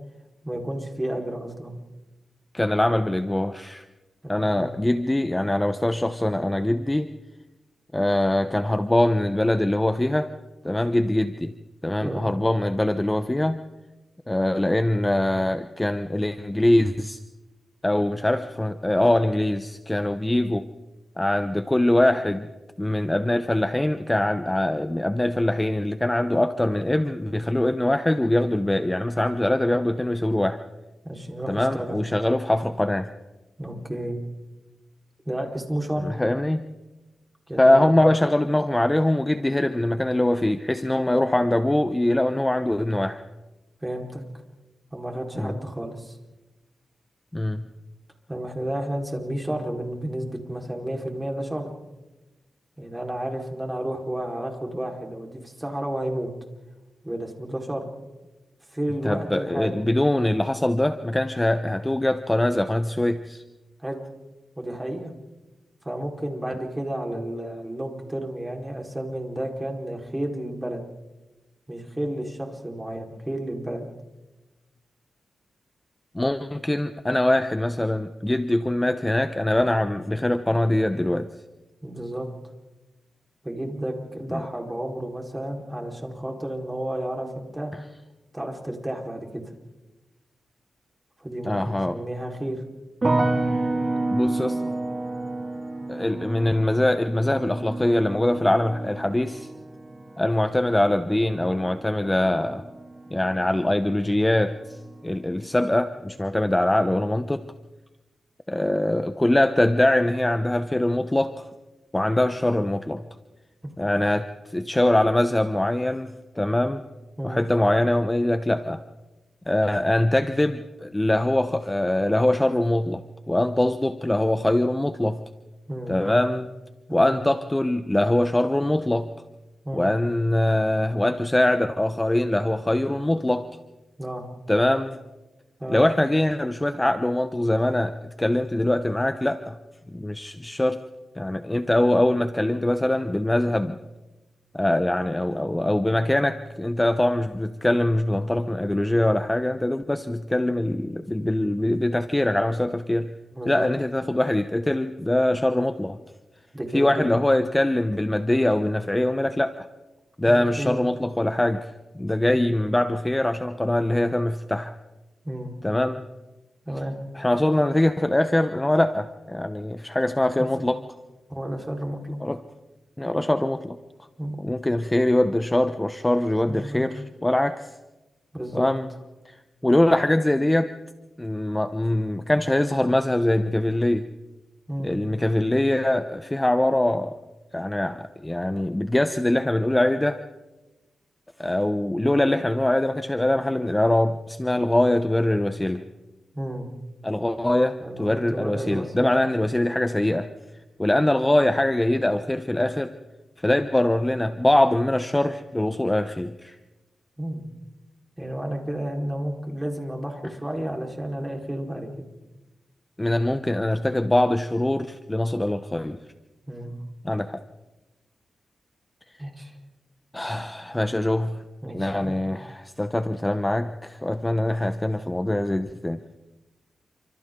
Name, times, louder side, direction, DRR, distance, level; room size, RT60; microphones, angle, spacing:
voice 1, 0.4-1.7 4.2-4.8 12.0-12.2 31.0-32.0 33.6-34.2 35.3-36.2 37.5-37.9 43.8-44.2 44.9-46.2 48.3-51.7 52.8-56.3 57.0-57.9 58.7-59.8 63.8-64.0 64.6-65.1 65.8-70.8 71.7-73.9 81.8-82.3 83.4-87.7 88.3-89.4 91.2-92.6 117.2-117.4 125.7-125.9 126.9-127.2 129.6-129.9 134.0-134.2 135.6-135.8 153.3-153.7 156.5-157.1 160.2-160.7 165.2-165.5 166.6-167.0 170.4-170.5 171.3-172.2 174.2-174.4 176.5-176.9 178.3-178.7 184.7-185.0 196.3-196.7 197.8-199.1 207.2-207.4 208.2-211.9 216.5-216.8 219.2-219.6 221.6-222.2, right 1 dB, 10° right, 1 dB, 4.6 m, -31 dB
voice 2, 2.5-3.8 4.3-7.1 7.9-10.3 10.6-11.5 11.8-13.6 14.3-17.2 17.8-20.7 21.2-22.5 22.8-30.6 31.5-33.1 36.0-36.6 37.6-43.2 45.4-45.5 47.3-47.7 59.0-63.4 76.1-81.3 84.3-84.4 91.4-92.0 94.1-94.7 95.9-99.5 100.2-102.7 103.1-104.8 105.0-107.4 108.5-111.5 111.9-113.0 113.8-116.8 117.2-118.8 119.5-125.2 125.9-126.5 126.9-129.1 129.7-133.5 134.5-135.0 135.7-139.6 139.9-140.8 141.2-143.8 144.5-153.1 153.5-156.0 156.7-159.7 160.2-161.7 161.9-164.7 165.6-166.1 167.1-170.8 172.2-172.4 173.0-173.8 174.4-177.7 178.5-178.9 179.2-179.4 179.6-180.7 181.2-184.1 184.8-187.2 187.5-190.2 191.4-195.8 197.0-200.3 200.8-202.9 203.4-206.6 213.0-216.0 217.0-217.4 220.1-221.4 221.7-226.0, left 1 dB, 15° left, 9 dB, 1.0 m, -23 dB
sound 1, 93.0-104.1 104.4-105.1, right 2 dB, 30° right, 2.4 m, -30 dB
29.5 x 26.0 x 3.9 m, 1.1 s
cardioid pair, 75°, 0 cm